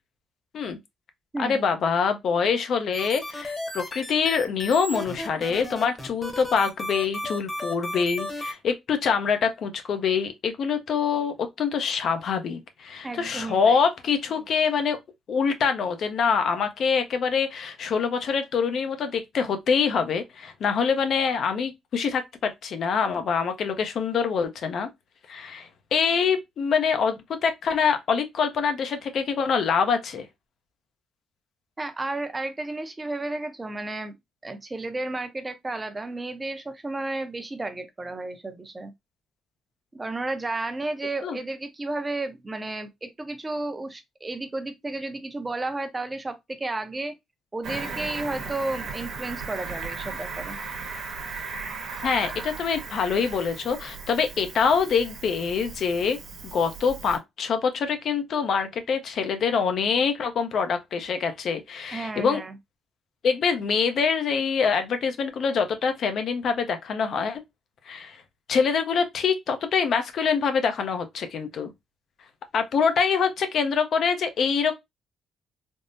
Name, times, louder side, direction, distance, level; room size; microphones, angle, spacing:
voice 1, 1.4-15.0 15.3-24.9 25.3-30.3 41.2-41.4 52.0-56.2 56.5-62.4 63.2-67.4 67.9-68.2 68.5-71.7 72.5-74.7, left 6 dB, 65° left, 0.5 m, -25 dB
sound 1, 2.9-8.5, left 1 dB, 20° left, 0.9 m, -34 dB
voice 2, 13.0-13.8 31.8-34.1 34.4-38.9 39.9-47.1 47.5-50.6 61.9-62.6, right 2 dB, 20° right, 0.6 m, -32 dB
Cricket, 47.6-57.2, right 4 dB, 75° right, 1.0 m, -37 dB
3.5 x 2.0 x 2.5 m
cardioid pair, 90°, 0 cm